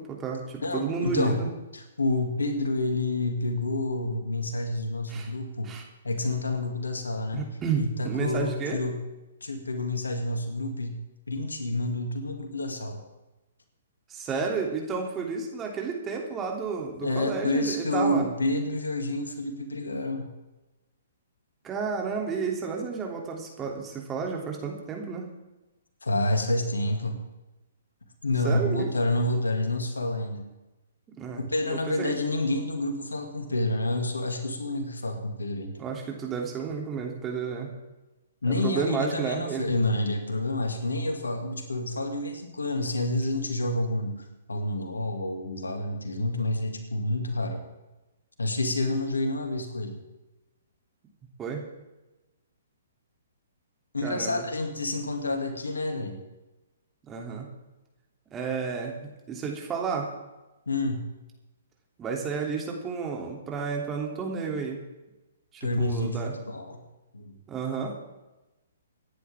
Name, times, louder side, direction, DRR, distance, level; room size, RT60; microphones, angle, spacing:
voice 1, 0.0-1.5 5.1-5.3 5.6-5.8 7.3-8.8 14.1-18.3 21.6-25.3 28.4-28.9 31.1-31.4 31.7-32.1 35.8-37.7 38.5-39.7 51.4-51.6 54.0-54.4 57.0-57.5 58.3-60.1 62.0-64.8 65.5-66.3 67.5-68.0, right 5 dB, 20° right, 0 dB, 3.0 m, -31 dB
voice 2, 0.6-1.4 1.7-5.7 6.0-7.4 7.8-9.0 9.4-11.0 11.3-13.0 17.0-20.3 26.0-27.2 28.2-30.5 31.5-35.8 38.4-44.2 44.5-47.6 48.4-50.0 53.9-56.2 60.7-61.1 65.6-66.8 67.1-67.4, left 2 dB, 85° left, 5 dB, 2.4 m, -28 dB
25.5 x 10.5 x 3.7 m, 1.0 s
figure-of-eight pair, 125°, 0 cm